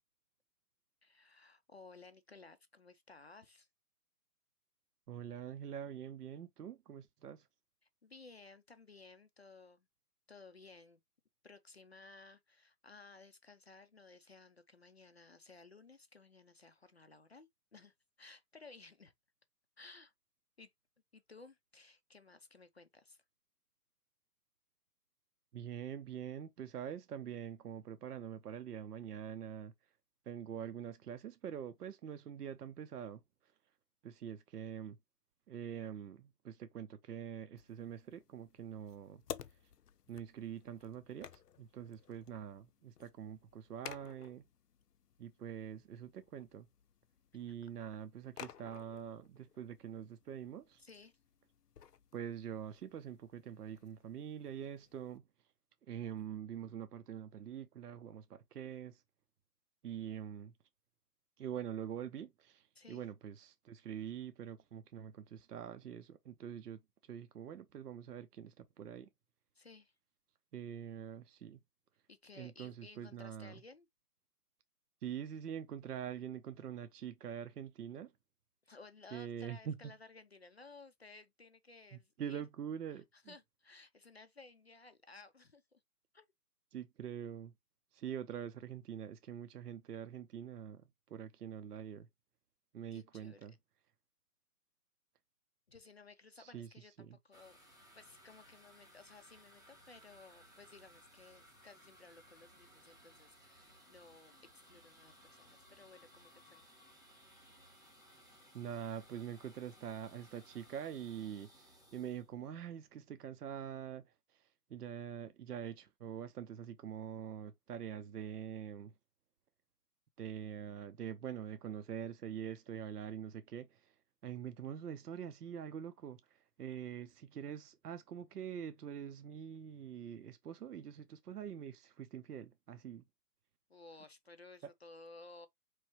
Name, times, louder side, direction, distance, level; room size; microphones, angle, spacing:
voice 1, 1.0-3.7 8.0-9.9 10.3-11.0 11.4-19.1 19.8-20.1 20.6-20.7 21.1-23.2 47.5-47.7 50.8-51.1 62.7-63.1 69.5-70.0 72.1-73.9 78.6-82.5 82.9-85.8 86.1-86.3 92.9-93.6 95.7-97.6 97.9-106.6 133.7-135.5, left 3 dB, 45° left, 0.4 m, -57 dB
voice 2, 5.1-7.5 25.5-29.7 30.3-33.2 34.0-35.0 35.5-39.2 40.1-44.4 45.2-46.7 47.3-50.8 52.1-55.2 55.9-59.0 59.8-60.5 61.4-66.8 67.1-69.1 70.5-71.6 72.4-73.5 75.0-78.1 79.1-79.9 81.9-83.3 86.7-87.5 87.9-92.1 92.7-93.5 96.4-96.7 97.1-97.2 108.5-118.9 120.2-123.9 124.2-133.0, right 9 dB, 75° right, 0.7 m, -45 dB
sound 1, 37.6-55.2, left 9 dB, 85° left, 0.7 m, -55 dB
sound 2, 97.3-113.0, equal, 10° right, 0.7 m, -62 dB
4.4 x 3.1 x 2.9 m
hypercardioid pair, 170°, 46 cm